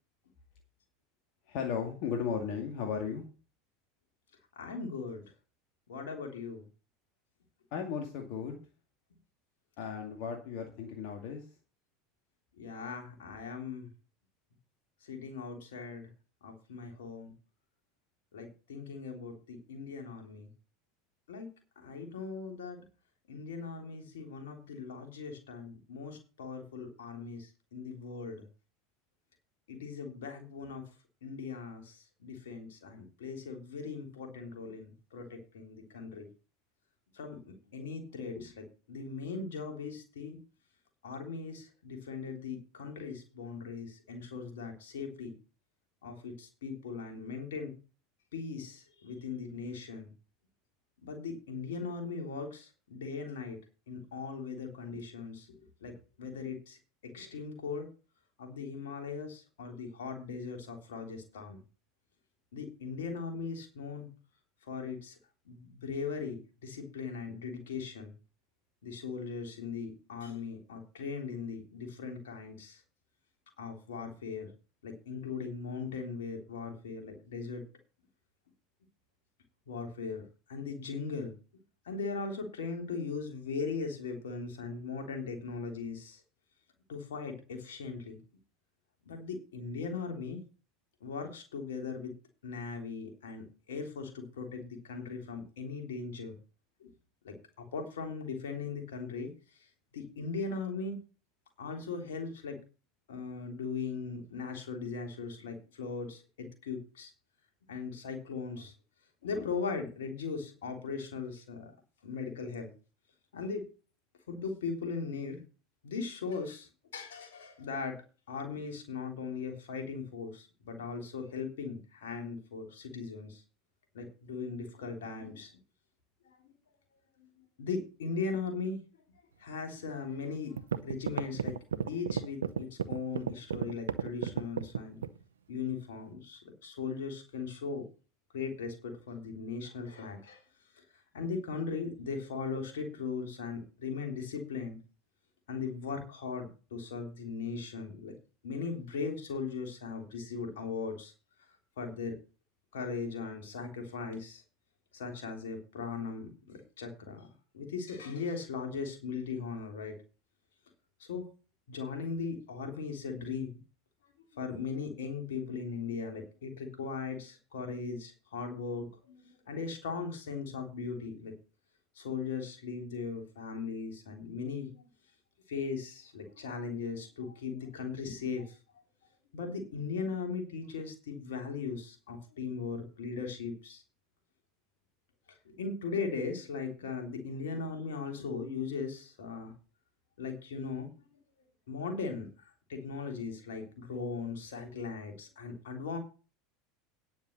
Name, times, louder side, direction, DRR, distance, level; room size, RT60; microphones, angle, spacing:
voice 1, 1.5-3.3 7.7-8.6 9.8-11.5, left 7 dB, 65° left, 3 dB, 2.3 m, -35 dB
voice 2, 4.5-5.2 5.9-6.6 12.6-13.9 15.0-16.1 16.4-17.3 18.3-20.5 21.3-21.5 21.8-22.8 23.3-28.4 29.7-30.9 31.2-36.3 37.1-40.4 41.0-45.3 46.0-47.8 48.3-50.1 51.0-53.6 53.9-56.8 57.0-57.9 58.4-61.6 62.5-64.1 64.7-65.2 65.4-68.1 68.8-72.8 73.6-74.5 74.8-77.6 79.7-81.3 81.8-86.2 86.9-88.2 89.0-90.4 91.0-92.1 92.4-96.4 96.8-96.9 97.2-99.3 99.9-101.0 101.6-102.6 103.1-107.1 107.7-108.7 109.2-111.7 112.0-112.7 113.3-113.7 114.3-115.4 115.8-123.4 123.9-125.5 127.6-128.8 129.4-131.6 131.9-135.0 135.5-137.9 138.3-140.4 140.8-140.9 141.1-144.8 145.5-148.1 148.4-151.1 151.8-152.2 152.7-154.4 154.9-157.3 157.5-159.9 161.0-161.2 161.7-163.6 164.3-171.3 171.9-174.8 175.5-178.5 179.3-183.8 185.4-189.5 190.2-190.9 191.7-196.0, left 5 dB, 80° left, 4 dB, 3.4 m, -39 dB
sound 1, 130.1-130.2 130.6-135.2, right 8 dB, 90° right, 0.7 m, -32 dB
10.0 x 7.1 x 6.7 m, 0.34 s
hypercardioid pair, 90°, 0 cm